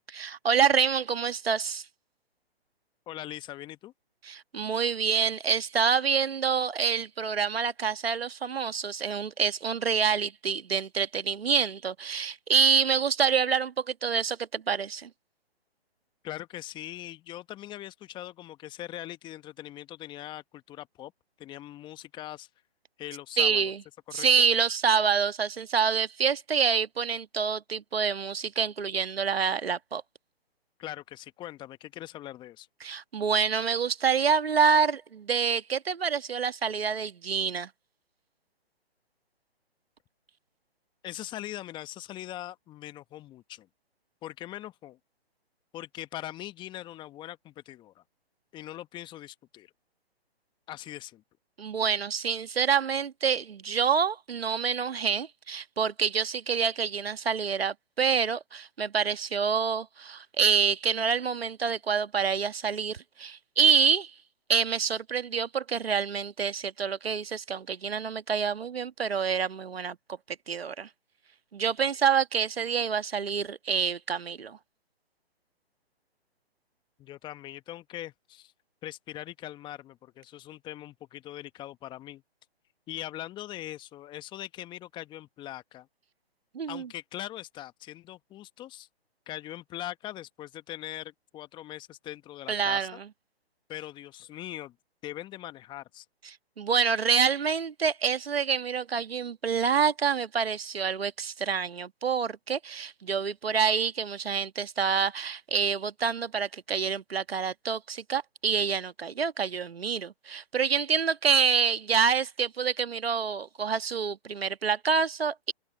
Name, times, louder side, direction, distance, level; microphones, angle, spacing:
voice 1, 0.1-1.8 4.2-15.1 23.4-23.8 24.1-30.0 32.8-37.7 51.6-64.1 64.5-70.0 70.5-70.9 71.5-74.6 86.5-86.9 92.5-93.1 96.6-115.5, right 6 dB, 70° right, 1.6 m, -27 dB
voice 2, 3.1-3.9 16.2-21.1 21.4-22.5 23.0-23.6 24.1-24.3 30.8-32.7 41.0-43.7 44.2-45.0 45.7-48.0 48.5-49.7 50.7-51.2 77.0-78.5 78.8-82.2 82.9-85.9 86.7-88.9 89.3-92.9 93.7-94.7 95.0-96.0, left 14 dB, 15° left, 1.2 m, -41 dB
figure-of-eight pair, 135°, 32 cm